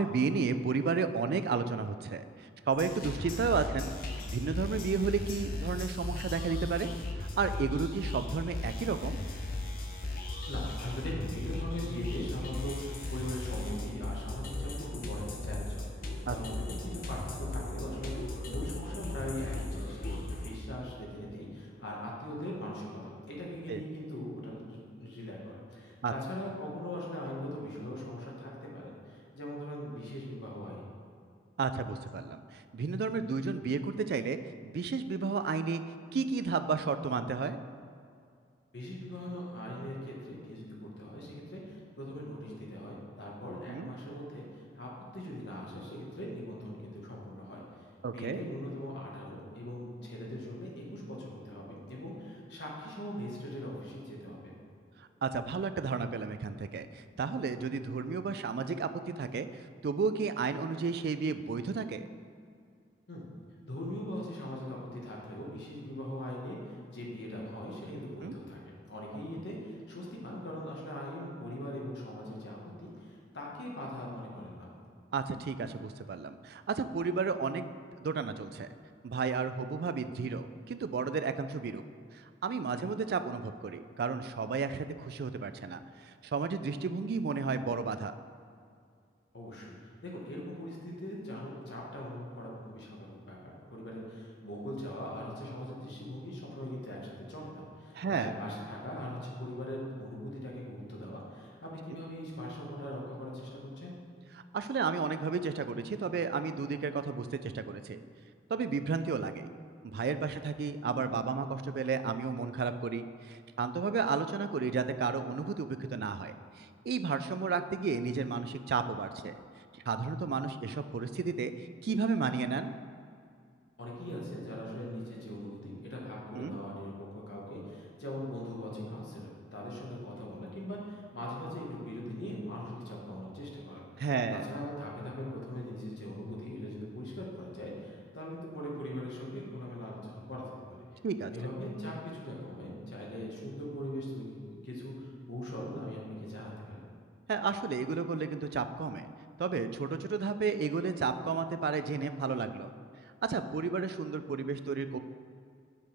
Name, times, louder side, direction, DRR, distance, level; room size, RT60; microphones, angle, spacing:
voice 1, 0.0-2.2 2.7-3.9 4.3-6.9 7.2-9.2 16.3-16.6 23.7-23.8 26.0-26.1 31.6-34.4 34.6-35.8 36.1-37.6 43.7-43.9 48.0-48.4 55.2-58.9 59.2-59.5 59.8-62.1 68.2-68.3 75.1-77.7 78.0-78.7 79.0-81.8 82.4-85.8 86.3-88.2 97.9-98.3 104.5-108.0 108.5-109.5 109.8-116.3 116.9-119.4 119.9-121.5 121.8-122.7 126.4-126.6 134.0-134.5 141.0-141.3 147.3-149.1 149.4-152.7 153.2-155.0, right 5 dB, 60° right, 11 dB, 0.3 m, -32 dB
sound 1, 2.7-20.5, left 2 dB, 50° left, 0.7 m, -37 dB
voice 2, 10.5-30.8 38.7-54.5 63.1-63.3 63.6-68.6 68.9-74.7 89.3-89.8 90.0-103.9 123.8-133.8 134.3-140.8 141.3-146.8, left 1 dB, 75° left, -3 dB, 1.5 m, -41 dB
8.3 x 5.8 x 3.4 m, 2.3 s
head